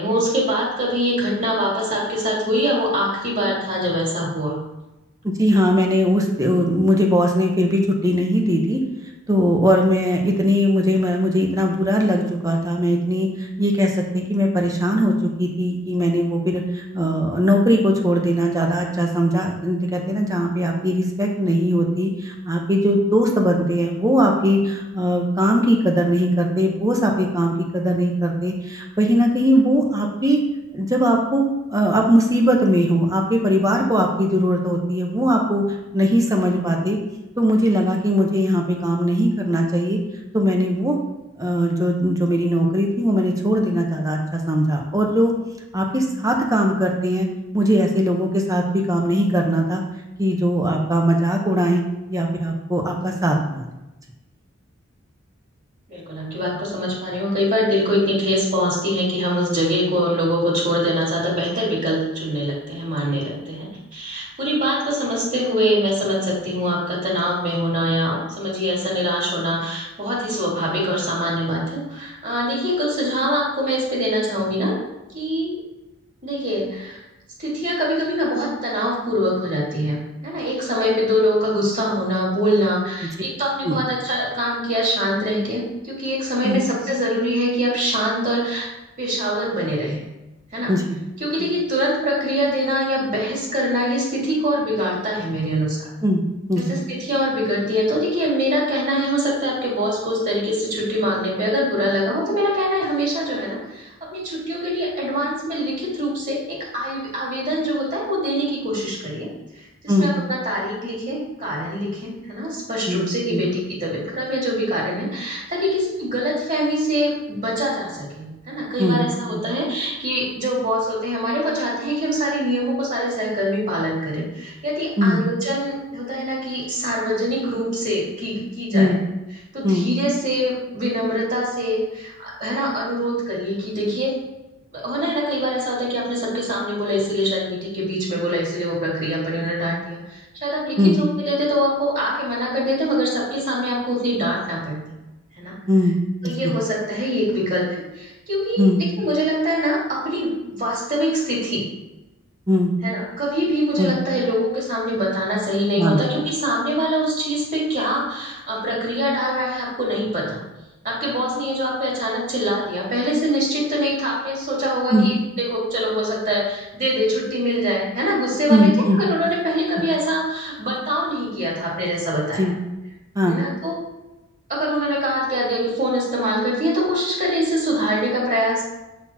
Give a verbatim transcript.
वो उसके बाद कभी ये घटना वापस आपके साथ हुई या वो आखिरी बार था जब ऐसा हुआ? जी हाँ, मैंने उस अ, मुझे बॉस ने फिर भी छुट्टी नहीं दी थी। तो और मैं इतनी मुझे मैं मुझे इतना बुरा लग चुका था, मैं इतनी ये कह सकते हैं कि मैं परेशान हो चुकी थी कि मैंने वो फिर अ, नौकरी को छोड़ देना ज़्यादा अच्छा समझा। जो कहते हैं ना, जहाँ पे आपकी रिस्पेक्ट नहीं होती, आपके जो दोस्त बनते हैं वो आपकी अ, काम की कदर नहीं करते, बॉस आपके काम की कदर नहीं करते। कहीं न कहीं वो आपकी जब आपको अ, आप मुसीबत में हो, आपके परिवार को आपकी ज़रूरत होती है, वो आपको नहीं समझ पाते, तो मुझे लगा कि मुझे यहाँ पे काम नहीं करना चाहिए, तो मैंने वो अ, जो जो मेरी नौकरी थी, वो मैंने छोड़ देना ज़्यादा अच्छा समझा। और जो आपके साथ काम करते हैं, मुझे ऐसे लोगों के साथ भी काम नहीं करना था कि जो आपका मज़ाक उड़ाएँ या फिर आपको आपका साथ ना दें। जी। बिल्कुल, आपकी बात को समझ पा रही हूँ। कई बार दिल को इतनी ठेस पहुँचती है कि हम उस जगह को, उन लोगों को छोड़ देना ज़्यादा बेहतर विकल्प चुनने लगते हैं, मानने लगते हैं। पूरी बात को समझते हुए मैं समझ सकती हूँ आपका तनाव में होना या समझिए ऐसा निराश होना बहुत ही स्वाभाविक और सामान्य बात है। अ, देखिए कुछ सुझाव आपको मैं इस पे देना चाहूँगी ना कि देखिए स्थितियाँ कभी-कभी ना बहुत तनावपूर्वक हो जाती हैं, है ना? एक समय पे दो लोगों का गुस्सा होना, बोलना, जी। एक तो आपने जी। बहुत अच्छा काम किया शांत रह के, क्योंकि एक समय में हुँ। सबसे ज़रूरी है कि आप शांत और पेशावर बने रहें, है ना? जी। क्योंकि देखिए तुरंत प्रक्रिया देना या बहस करना ये स्थिति को और बिगाड़ता है मेरे अनुसार। हुँ। जी। जैसे स्थितियाँ और बिगड़ती हैं, तो देखिए मेरा कहना है हो सकता है आपके बॉस को उस तरीके से छुट्टी माँगने पे अगर बुरा लगा हो, तो मेरा कहना है हमेशा जो है ना, अपनी छुट्टियों के लिए एडवांस में लिखित रूप से एक आय आवेदन जो होता है वो देने की कोशिश करिए। जिसमें हुँ। आप अपना तारीख लिखें, कारण लिखें, है ना? स्पष्ट रूप हुँ। से कि हुँ। बेटी की तबीयत खराब या जो भी कारण है, ताकि किसी भी गलतफ़हमी से बचा जा सके, है ना? कई बार हुँ। ऐसा होता है कि जो बॉस होते हैं हमारे, वो चाहते हैं कि हम सारे नियमों को सारे सहकर्मी पालन करें। यदि हुँ। आलोचन होता है ना कि सार्वजनिक रूप से की की हुँ। जाए, तो हुँ। धीरे से, विनम्रता से अ, है ना, अनुरोध करिए कि देखिए होना है ना, कई बार ऐसा होता है कि आपने सबके सामने बोला इसीलिए, शायद मीटिंग के बीच में बोला इसीलिए वो प्रक्रिया बनी, उन्होंने डाँट दिया। शायद आप लिखित हुँ। रूप में देते तो वो आपको आके मना कर देते, मगर सबके सामने आपको उतनी डाँट ना पड़ती, है ना? हुँ। तो ये जी। हो सकता है, ये एक विकल्प है। क्योंकि हुँ। देखिए मुझे लगता है ना, अपनी वास्तविक स्थिति, हुँ। है ना? कभी भी मुझे हुँ। लगता है लोगों के सामने बताना सही नहीं हाँ। होता, क्योंकि सामने वाला उस चीज़ पे क्या अ, प्रक्रिया डाल रहा है आपको नहीं पता। आपके बॉस ने ये जो आप पे अचानक चिल्ला दिया, पहले से निश्चित तो नहीं था। आपने सोचा होगा हुँ। कि देखो चलो हो सकता है दे दे, छुट्टी मिल जाए, है ना? गुस्से वाले हुँ। थे, हुँ। मगर उन्होंने पहले कभी ऐसा बर्ताव नहीं किया था आपने जैसा बताया, जी। है हाँ। ना? तो अगर उन्होंने कहा कह दिया कि फ़ोन इस्तेमाल करती है, तो कोशिश करिए इसे सुधारने का प्रयास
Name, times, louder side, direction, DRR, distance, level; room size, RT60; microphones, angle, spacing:
voice 1, 0.0-4.6 53.1-53.2 55.9-74.7 75.1-75.6 76.2-77.0 77.4-88.7 89.0-90.0 90.5-90.7 91.2-95.8 96.6-109.3 109.8-128.9 129.5-134.2 134.7-145.0 145.4-145.6 146.2-148.6 149.0-151.7 152.8-160.4 160.8-172.5 173.2-173.8 174.5-178.6, equal, 40° right, -3 dB, 2.6 m, -23 dB
voice 2, 5.2-8.8 9.3-13.3 13.6-30.4 30.7-31.4 31.7-35.6 35.9-37.0 37.4-40.0 40.3-41.0 41.4-45.3 45.7-47.3 47.5-49.8 50.2-51.8 52.1-53.7 83.6-83.8 86.4-86.6 90.7-91.0 91.4-91.5 96.0-96.7 109.9-110.1 112.9-113.4 118.8-119.4 125.0-125.2 128.7-129.0 129.6-129.9 139.4-139.5 140.8-141.0 145.7-146.0 146.2-146.5 148.6-148.8 152.5-152.7 153.8-153.9 155.8-156.0 164.9-165.1 168.5-169.0 172.4-172.6 173.1-173.4, equal, 15° right, 1 dB, 1.1 m, -19 dB
7.7 x 4.3 x 4.4 m, 1.0 s
head